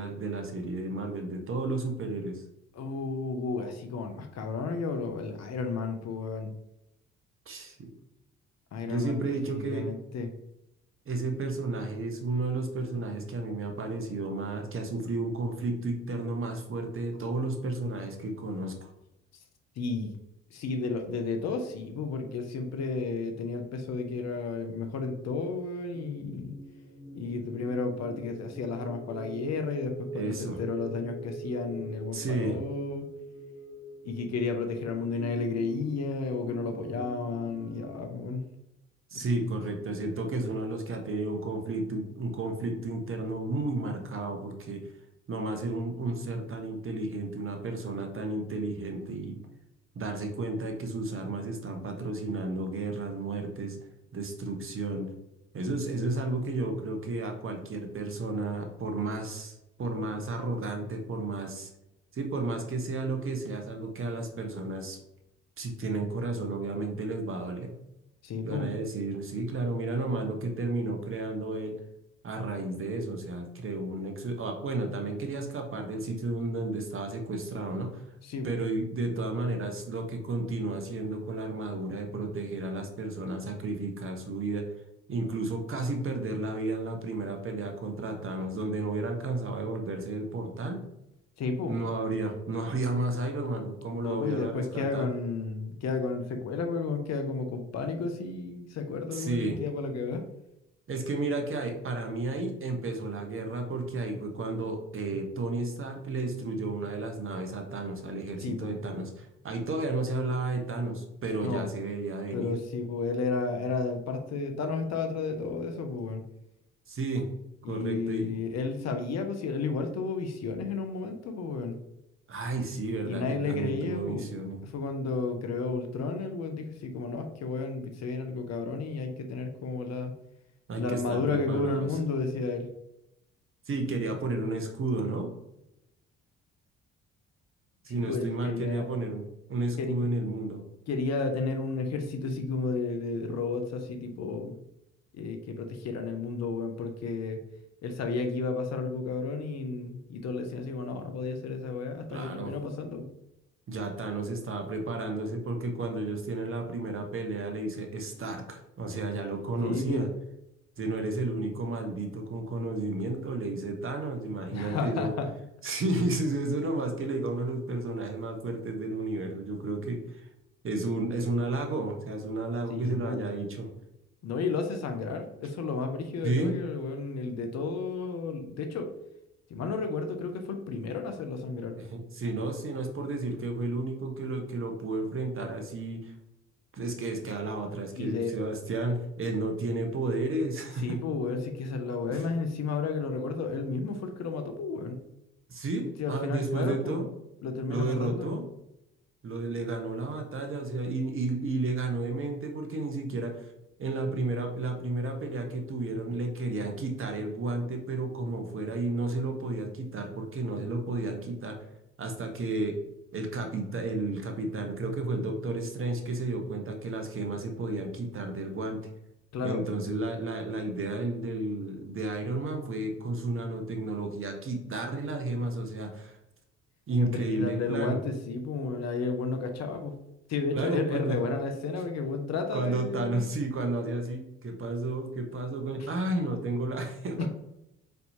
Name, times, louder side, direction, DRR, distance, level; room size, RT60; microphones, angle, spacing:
voice 1, 0.0-2.4 7.5-7.9 8.9-9.9 11.1-18.9 30.1-30.6 32.1-32.6 39.1-44.8 45.3-49.4 49.9-53.8 54.1-55.1 55.5-61.7 62.1-65.0 65.6-67.7 68.4-71.8 72.2-78.0 78.4-84.6 85.1-90.8 91.7-95.1 99.1-99.6 100.9-112.6 116.9-117.3 117.7-118.4 122.3-124.6 130.7-131.9 133.7-135.3 137.8-139.2 139.5-140.6 152.1-152.5 153.7-160.1 160.8-165.1 165.6-170.3 170.6-173.7 176.2-176.5 181.6-186.1 186.7-191.0 192.1-192.2 195.5-197.1 197.7-198.5 199.2-203.5 203.8-211.6 212.0-212.8 213.1-218.8 219.4-226.1 226.9-228.0 230.5-231.2 232.5-237.3, right 2 dB, 35° right, 4 dB, 1.0 m, -32 dB
voice 2, 2.7-6.5 8.7-10.3 19.8-20.1 20.5-26.6 27.1-33.1 34.0-38.4 39.3-39.4 68.2-68.7 78.2-78.5 91.4-91.7 93.9-100.2 108.4-108.7 111.4-111.7 112.3-116.2 117.6-121.8 123.0-124.3 124.7-130.1 130.8-132.7 137.9-138.8 139.8-140.0 140.9-144.6 145.1-147.4 147.8-153.1 159.6-160.1 164.5-165.3 172.7-173.2 174.2-178.9 179.5-181.8 188.0-188.4 190.8-195.0 196.0-197.0 197.4-198.4 219.3-219.6 227.0-230.0 230.3-233.3 235.8-235.9 237.2-237.3, left 4 dB, 50° left, 6 dB, 0.7 m, -32 dB
sound 1, 25.9-38.0, right 1 dB, 15° right, 0.8 m, -44 dB
4.1 x 3.3 x 2.7 m, 0.86 s
hypercardioid pair, 45°, 35 cm